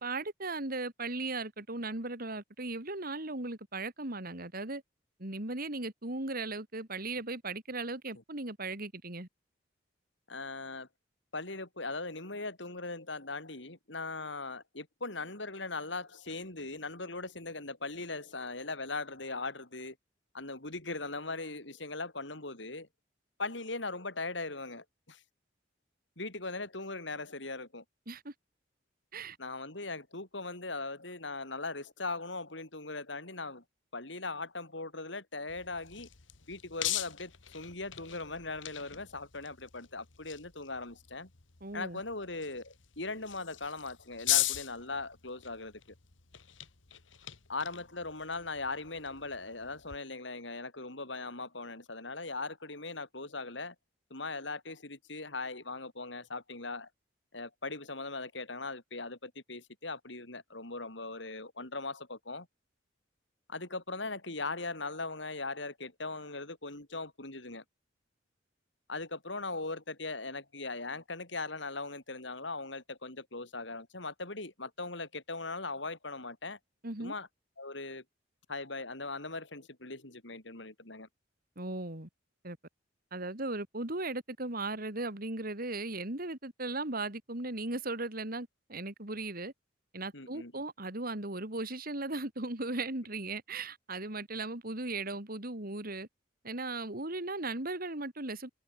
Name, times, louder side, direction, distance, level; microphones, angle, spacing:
voice 1, 0.0-4.8 5.2-9.3 28.1-28.3 29.1-29.4 41.6-42.0 76.8-77.1 81.6-82.1 82.4-82.6 83.1-89.5 89.9-96.1 96.4-98.6, right 2 dB, 50° right, 3.3 m, -37 dB
voice 2, 10.3-10.9 11.3-20.0 20.3-22.9 23.4-25.2 26.2-27.8 29.4-33.6 33.9-36.1 36.5-41.3 41.7-45.7 47.5-53.8 54.1-56.9 57.3-62.5 63.5-67.6 68.9-76.6 77.0-77.3 77.6-78.0 78.5-81.1 90.1-90.5, left 3 dB, 70° left, 5.4 m, -39 dB
sound 1, 35.5-50.0, left 14 dB, 85° left, 1.8 m, -40 dB
head